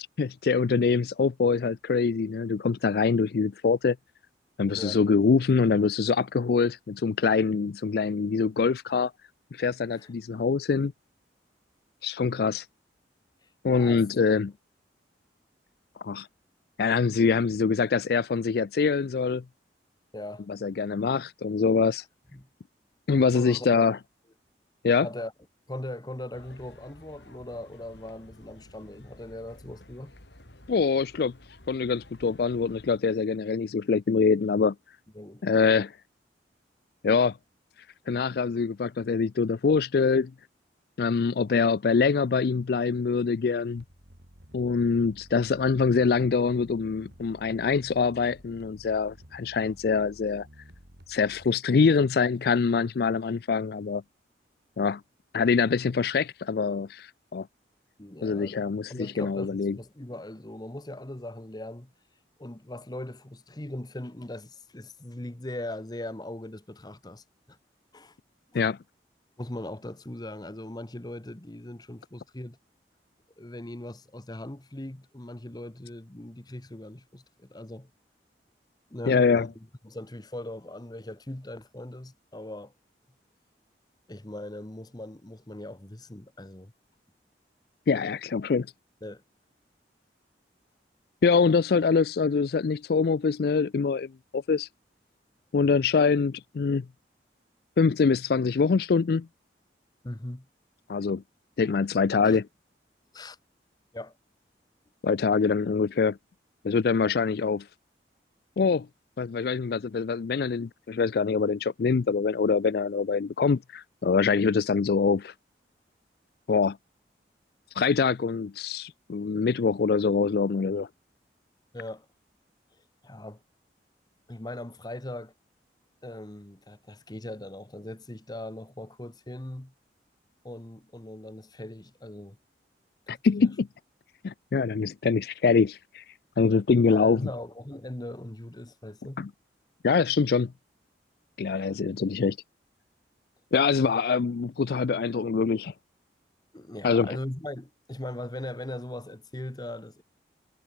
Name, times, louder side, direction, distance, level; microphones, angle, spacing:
voice 1, 0.2-4.0 4.6-9.1 9.5-10.9 12.0-12.7 13.6-14.5 16.0-16.3 16.8-19.4 20.5-22.0 23.1-24.0 24.8-25.1 30.7-31.3 31.7-34.7 35.4-35.9 37.0-37.4 38.1-40.3 41.0-43.8 44.5-50.5 51.1-54.0 54.8-55.0 55.3-57.5 58.2-59.8 68.5-68.8 79.1-79.5 87.9-88.7 91.2-94.7 95.5-96.9 97.8-99.3 100.9-101.2 101.6-102.5 105.0-106.2 106.6-107.7 108.6-108.9 109.2-115.3 116.5-116.8 117.8-120.9 133.1-133.7 134.2-136.0 136.4-137.2 139.2-139.3 139.8-140.5 141.4-142.4 143.5-145.7 146.8-147.1, left 5 dB, 60° left, 0.4 m, -24 dB
voice 2, 13.4-14.0 20.1-20.5 22.3-22.5 23.3-23.9 25.0-25.3 25.7-30.1 35.1-35.4 58.0-58.6 58.9-61.9 62.4-67.6 67.9-68.2 68.5-68.6 69.4-72.6 73.4-77.9 78.9-82.7 84.1-86.7 89.0-89.2 100.0-100.5 102.2-102.4 103.1-103.4 103.9-104.1 121.7-122.1 123.0-123.4 124.3-125.3 126.0-129.7 130.4-132.4 133.1-133.5 136.8-139.2 141.6-141.8 146.5-150.0, left 1 dB, 25° left, 1.1 m, -39 dB
sound 1, 26.3-33.0, left 1 dB, 80° left, 4.4 m, -53 dB
sound 2, 43.7-51.5, equal, 70° right, 7.2 m, -53 dB
head